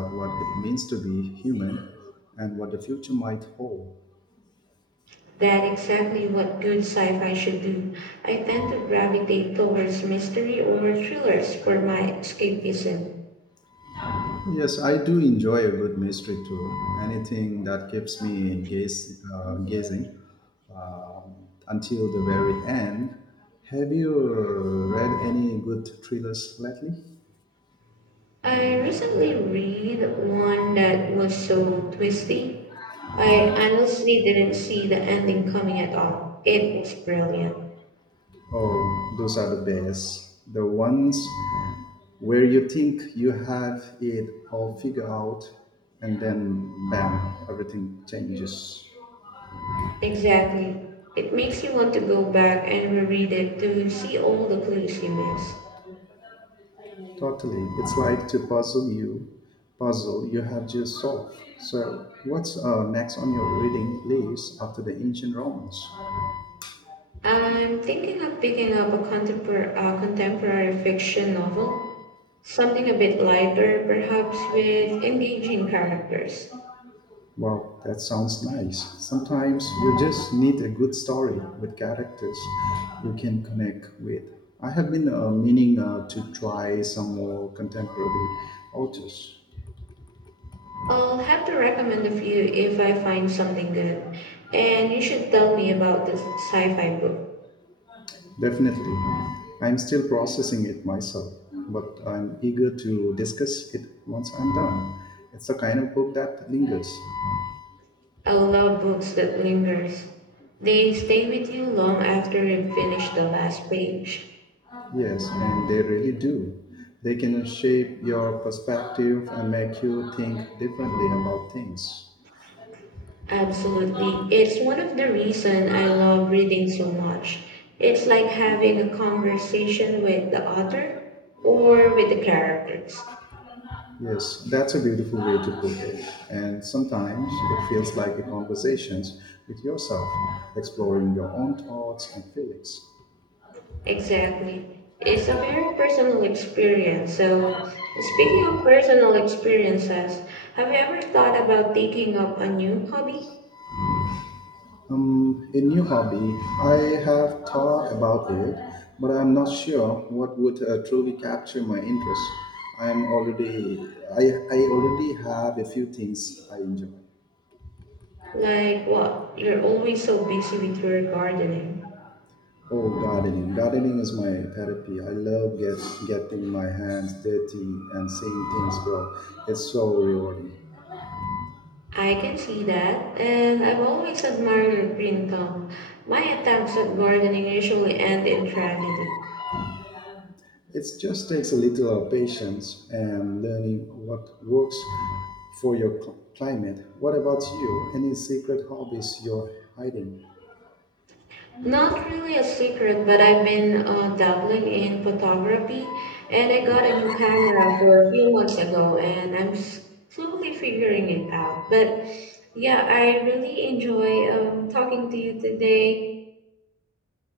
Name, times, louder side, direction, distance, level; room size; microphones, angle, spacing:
voice 1, 0.0-3.9 8.5-8.9 10.7-10.9 11.9-12.1 13.8-20.1 20.7-23.2 23.6-27.0 30.4-30.8 32.7-33.7 35.7-36.0 37.3-37.6 38.4-45.5 46.0-50.1 53.9-54.1 55.0-56.5 56.8-59.3 59.8-67.0 71.5-72.0 74.2-75.1 76.5-84.2 84.6-89.4 90.5-91.1 94.5-94.6 96.2-96.7 97.9-107.8 112.7-113.3 114.7-122.1 122.6-122.9 123.5-124.3 125.7-126.1 128.4-128.6 129.0-129.5 130.7-130.8 131.4-132.1 132.9-142.9 143.4-143.9 145.0-146.0 147.4-148.9 150.7-150.8 152.4-152.6 153.2-166.9 168.2-168.5 170.2-170.7 171.9-172.1 172.7-181.6 184.7-184.8 186.3-186.4 186.7-186.8 188.2-190.3 190.7-199.5 199.8-200.7 201.5-202.0 203.1-203.5 205.8-206.3 206.7-207.9 210.5-210.6 211.3-211.7 214.0-214.4, left 2 dB, 20° left, 0.8 m, -27 dB
voice 2, 5.4-13.1 28.4-32.7 33.1-37.6 50.0-50.8 51.2-55.5 67.2-71.8 72.5-76.5 90.9-97.2 108.3-110.1 110.6-114.3 123.3-131.0 131.4-133.0 143.9-144.7 145.0-153.2 168.3-171.9 181.9-189.1 201.3-209.8 210.1-215.9, right 1 dB, 55° right, 3.5 m, -21 dB
sound 1, 172.6-183.1, right 2 dB, 25° right, 5.8 m, -44 dB
24.0 x 15.0 x 8.2 m
head